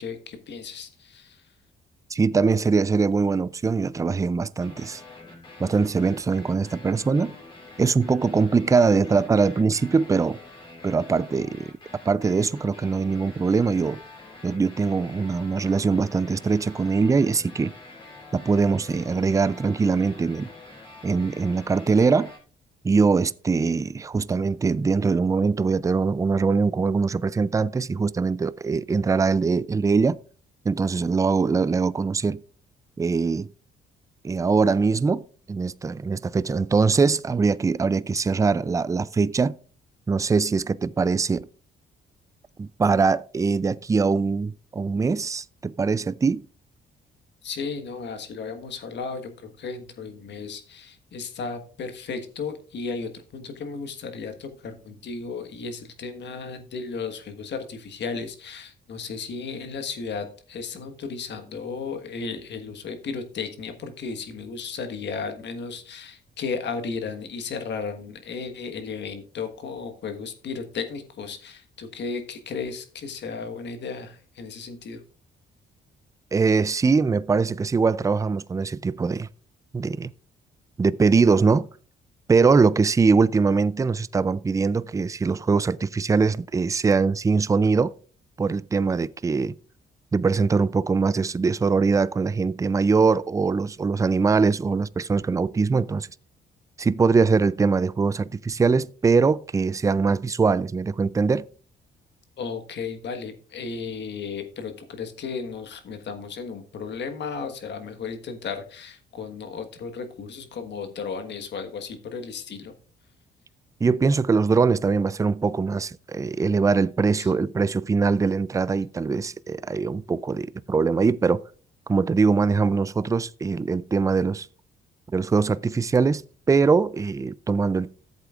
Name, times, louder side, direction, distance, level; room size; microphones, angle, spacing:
voice 1, 0.0-1.4 47.4-75.0 102.4-112.7 117.2-117.3, left 5 dB, 60° left, 1.5 m, -34 dB
voice 2, 2.1-5.0 5.6-7.4 7.8-10.4 10.8-11.7 12.1-14.0 14.4-17.7 18.3-20.5 21.0-22.3 22.8-30.2 30.6-32.4 33.0-33.5 34.2-39.6 40.1-41.5 42.6-46.4 76.3-79.3 79.7-80.1 80.8-81.7 82.3-87.9 88.4-89.6 90.1-96.1 96.8-101.5 113.8-121.4 121.9-124.5 125.1-127.9, right 4 dB, 15° right, 0.3 m, -22 dB
sound 1, 4.6-22.4, left 2 dB, 25° left, 3.8 m, -46 dB
14.0 x 8.0 x 2.4 m
cardioid pair, 90°, 20 cm